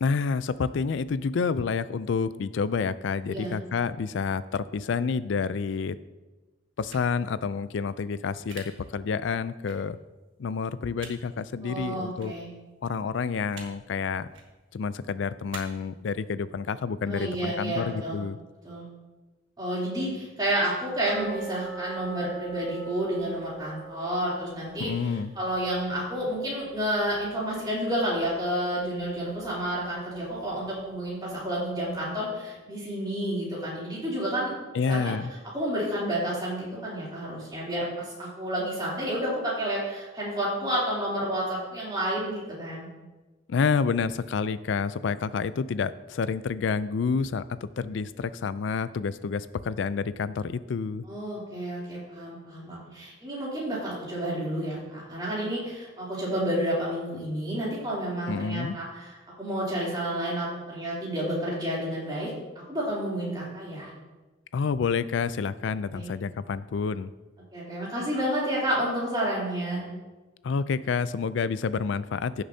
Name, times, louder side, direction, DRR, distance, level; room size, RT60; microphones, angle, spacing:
voice 1, 0.0-6.0 6.8-10.0 10.4-12.3 12.8-14.3 14.7-18.4 24.8-25.3 34.7-35.3 43.5-51.0 58.3-58.8 64.5-67.1 70.4-72.4, left 5 dB, 65° left, 15 dB, 0.4 m, -29 dB
sound 1, 6.9-7.1 8.5-8.6 9.7-9.8 11.0-11.1 12.2-12.3 13.5-13.7 14.2-14.5 15.5-15.6, right 5 dB, 75° right, 1.4 m, -43 dB
voice 2, 11.6-12.5 17.1-18.2 18.6-18.9 19.6-34.5 34.9-35.1 35.5-42.9 51.1-62.3 62.7-63.9 65.9-66.1 67.5-69.8, right 1 dB, 20° right, -7 dB, 3.1 m, -30 dB
sound 2, 21.1-27.9 28.2-28.3 28.8-28.9 29.4-29.5, right 6 dB, ahead, 1.8 m, -42 dB
15.5 x 6.7 x 2.8 m, 1.2 s
head